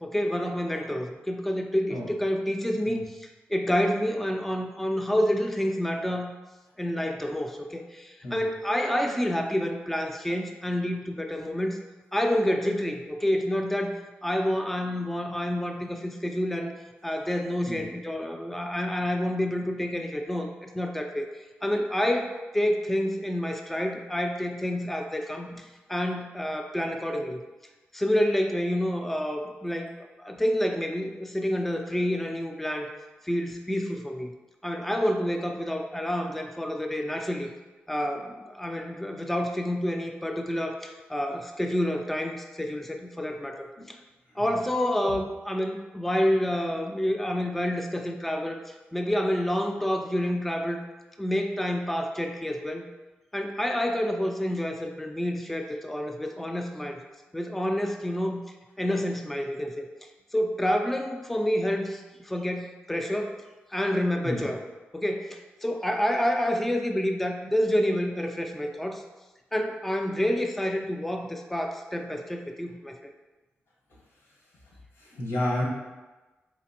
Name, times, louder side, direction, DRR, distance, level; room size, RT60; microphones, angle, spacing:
voice 1, 0.0-6.3 6.8-11.8 12.1-16.7 17.0-27.4 27.9-29.9 30.2-32.9 33.2-34.3 34.6-37.5 37.9-44.0 44.4-50.8 51.2-52.8 53.3-57.0 57.3-58.4 58.8-59.9 60.3-63.4 63.7-64.6 64.9-69.0 69.5-73.0, equal, 5° left, 4 dB, 0.3 m, -28 dB
voice 2, 75.0-75.6, left 1 dB, 85° left, -4 dB, 1.2 m, -31 dB
3.8 x 2.8 x 2.8 m, 1.2 s
cardioid pair, 65°, 4 cm